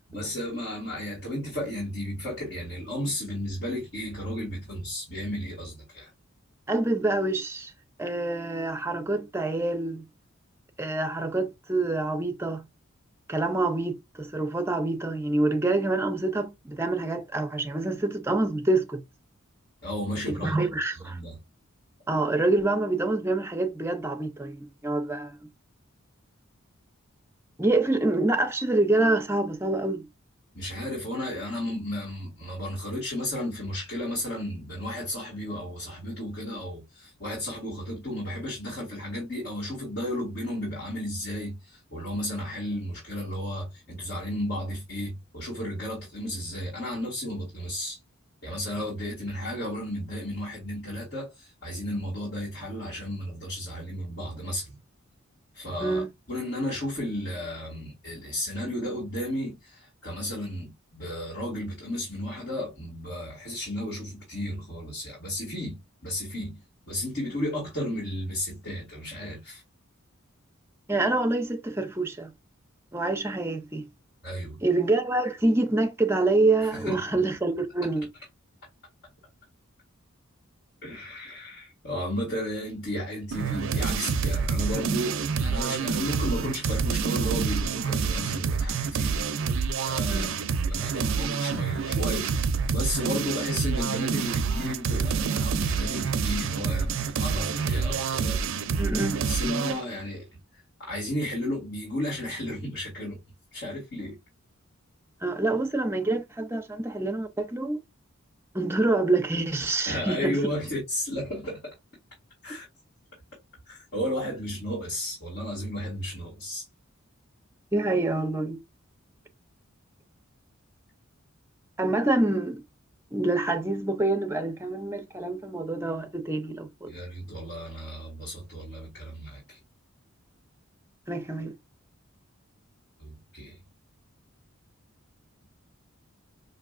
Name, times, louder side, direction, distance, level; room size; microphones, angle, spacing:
voice 1, 0.1-6.1 19.8-20.5 21.0-21.4 30.5-48.0 48.4-54.8 55.5-56.0 56.3-69.6 74.2-74.6 76.7-77.1 80.8-89.2 89.8-98.4 99.3-100.3 100.8-103.2 103.5-104.2 109.8-111.7 112.4-112.7 113.7-116.6 126.9-129.6 133.0-133.6, left 1 dB, 55° left, 2.1 m, -33 dB
voice 2, 6.7-7.7 8.0-10.1 10.8-12.6 13.3-19.0 20.3-21.2 22.1-25.4 27.6-30.1 55.8-56.1 70.9-72.3 72.9-73.9 74.6-78.1 90.1-90.4 98.8-99.3 105.2-107.8 108.5-110.4 117.7-118.6 121.8-122.6 123.1-126.9 131.1-131.6, right 2 dB, 10° right, 0.5 m, -26 dB
sound 1, 83.3-99.8, right 5 dB, 65° right, 0.4 m, -27 dB
5.1 x 2.6 x 2.4 m
head